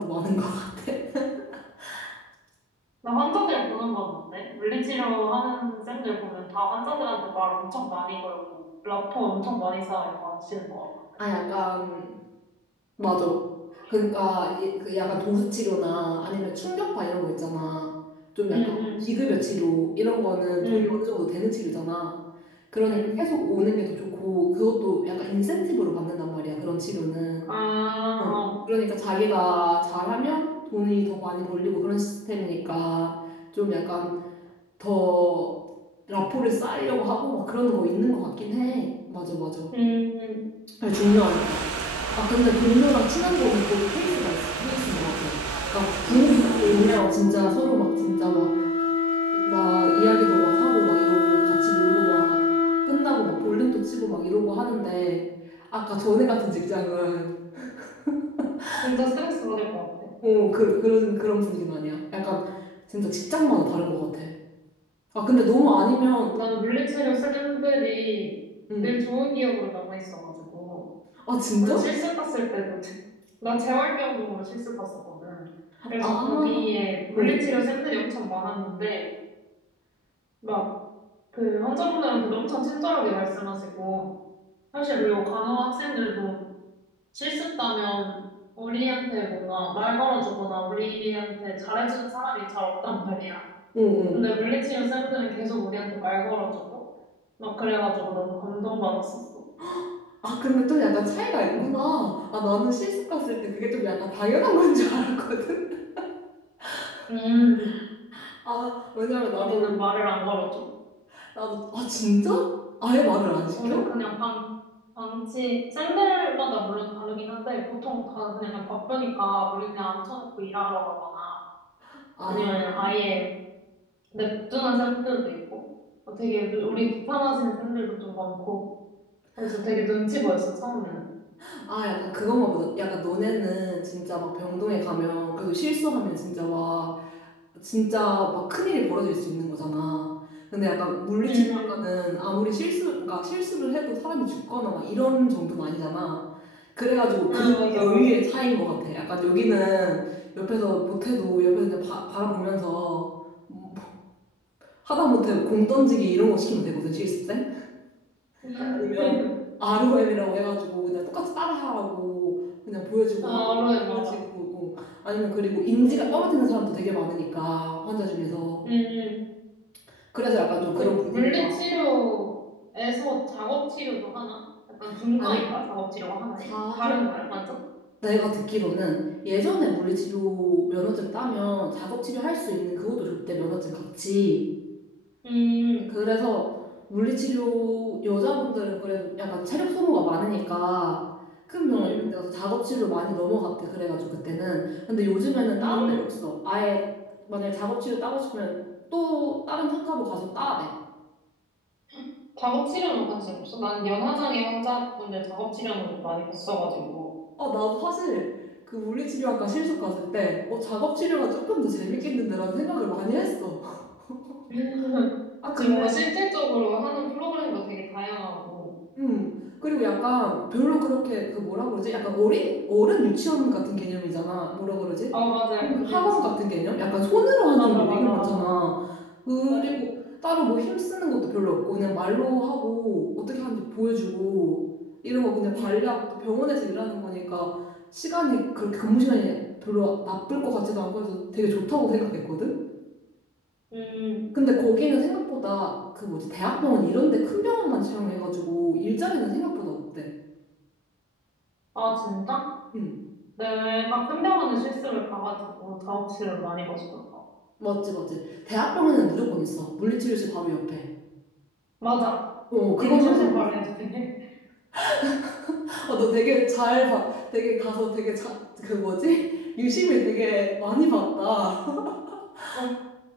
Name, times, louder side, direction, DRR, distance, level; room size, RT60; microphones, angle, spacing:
voice 1, 0.0-2.2 11.2-12.1 13.0-13.4 13.7-17.9 18.3-22.2 22.7-27.5 28.2-28.3 28.7-34.1 34.8-35.6 36.1-39.7 40.8-41.6 41.9-48.5 49.5-52.4 52.9-55.2 55.7-58.9 60.2-62.7 62.9-64.3 65.1-66.3 68.7-69.0 71.3-71.8 75.8-76.7 77.2-77.4 93.7-94.2 99.6-99.9 100.2-105.6 106.0-106.1 106.6-107.1 107.6-107.8 108.1-109.7 111.1-112.4 112.8-113.8 121.8-122.5 122.8-123.1 129.4-129.6 131.4-137.3 137.6-140.1 140.5-153.1 153.5-153.9 154.8-157.6 158.7-159.1 159.6-162.4 162.7-163.6 163.9-168.7 170.1-171.5 174.8-175.4 176.4-176.9 178.0-179.0 179.2-184.4 185.9-186.5 186.9-191.0 191.5-196.8 197.3-198.5 198.9-200.7 207.4-208.3 208.7-213.8 215.5-215.9 219.0-219.3 219.6-225.1 225.6-229.0 229.3-229.9 230.2-234.6 235.0-237.5 237.9-239.3 239.6-242.5 244.3-250.1 252.7-252.9 257.6-260.9 262.5-263.3 264.7-272.7, equal, 5° left, -9 dB, 1.2 m, -25 dB
voice 2, 3.0-10.8 13.8-13.9 18.5-19.0 20.6-20.9 22.8-23.1 27.5-28.6 39.7-40.4 46.2-46.8 58.8-60.1 66.3-68.3 68.8-70.8 71.6-73.0 73.4-75.5 75.9-79.1 80.4-80.6 81.3-84.1 84.7-86.4 87.1-88.2 88.6-93.4 94.1-96.8 97.4-99.1 101.5-101.6 107.1-107.7 109.3-110.6 113.6-114.4 114.9-121.4 122.2-123.3 124.1-125.6 126.1-128.6 129.4-131.0 141.2-141.7 147.3-148.0 158.4-159.3 163.2-164.1 165.8-166.2 168.6-169.2 170.8-172.4 172.7-174.4 174.8-177.6 185.2-185.9 191.7-192.0 195.6-196.1 201.9-202.0 202.4-207.1 214.5-215.1 215.6-218.7 225.1-226.0 227.6-228.3 229.5-229.7 235.5-235.9 243.7-244.2 251.7-252.4 253.4-257.0 261.8-262.2 262.8-264.1 272.5-272.7, equal, 15° right, -5 dB, 1.6 m, -27 dB
sound 1, 40.9-47.0, right 5 dB, 80° right, 0.6 m, -30 dB
Wind instrument woodwind instrument, 46.0-54.8, left 4 dB, 25° left, 0.4 m, -24 dB
7.4 x 5.9 x 2.2 m, 1.0 s
head